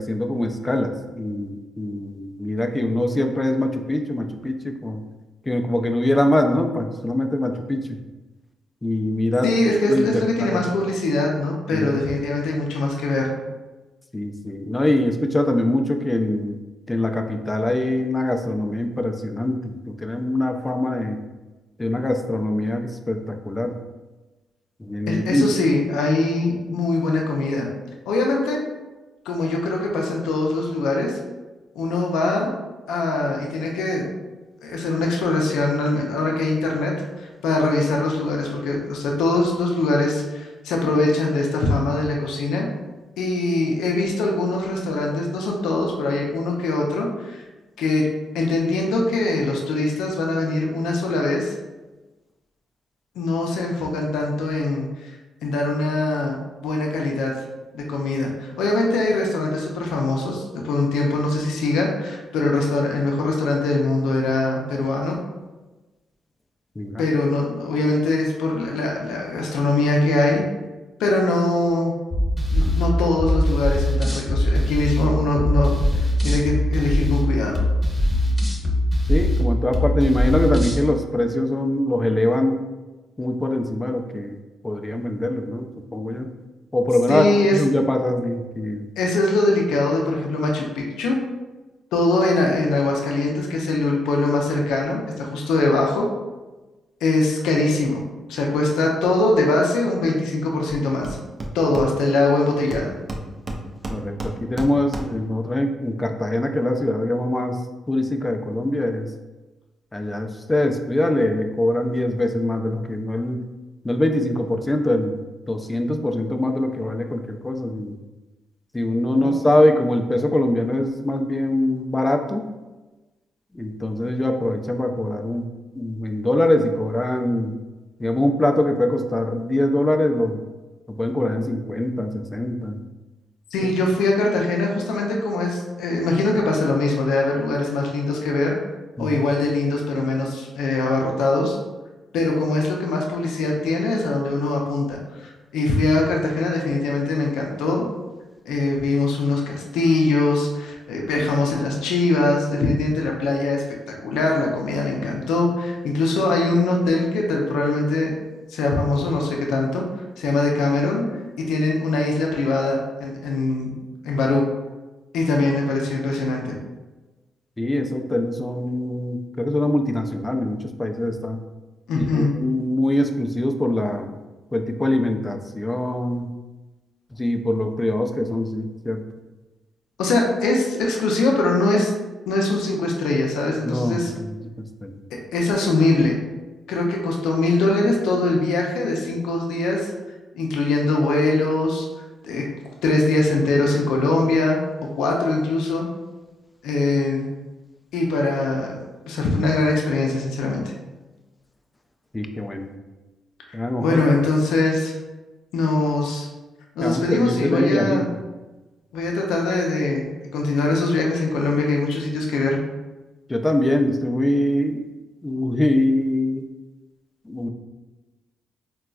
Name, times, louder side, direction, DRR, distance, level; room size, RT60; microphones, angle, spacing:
voice 1, 0.0-5.0 5.4-8.0 8.8-9.5 9.9-10.6 11.7-12.0 14.1-16.6 16.9-21.2 21.8-23.8 24.8-25.5 66.8-67.1 79.1-82.6 83.2-84.4 84.6-86.3 86.7-88.9 103.9-107.6 107.9-109.1 109.9-113.4 113.8-115.2 115.5-118.0 118.7-122.5 123.5-125.5 125.8-127.5 128.0-130.4 130.9-132.8 139.0-139.2 167.6-171.4 172.0-174.2 174.5-176.3 177.1-179.0 183.6-185.0 202.1-202.7 203.5-204.0 206.8-208.2 213.3-214.9 215.2-216.4 217.2-217.5, left 1 dB, 20° left, 5 dB, 0.4 m, -23 dB
voice 2, 9.4-13.3 25.1-27.7 28.1-28.6 29.3-31.2 31.8-32.5 32.9-34.1 34.6-42.7 43.2-47.4 47.8-48.1 48.3-51.5 53.2-55.1 55.4-57.4 57.7-65.2 67.0-70.4 71.0-71.9 72.5-75.7 76.2-77.6 87.1-87.6 89.0-91.2 91.9-96.1 97.0-98.0 98.3-101.2 101.5-102.9 119.2-119.3 133.5-138.6 139.0-141.6 142.1-147.9 148.5-153.6 154.0-158.2 158.5-159.8 160.2-161.0 161.5-163.7 164.0-164.4 165.1-166.6 171.9-172.3 180.0-181.9 182.3-184.1 185.1-186.2 186.7-189.9 190.3-191.9 192.2-192.5 192.8-194.6 195.0-195.9 196.6-197.3 197.9-200.7 203.8-205.0 205.5-206.3 206.8-208.1 208.9-210.0 210.3-212.6, left 2 dB, 85° left, 1 dB, 0.4 m, -22 dB
sound 1, 72.1-80.8, equal, 5° left, 0.9 m, -21 dB
Hammer, 100.7-100.8 101.0-102.3 102.7-105.3, right 1 dB, 45° right, 0.4 m, -32 dB
3.8 x 2.3 x 2.3 m, 1.1 s
supercardioid pair, 55°, 0 cm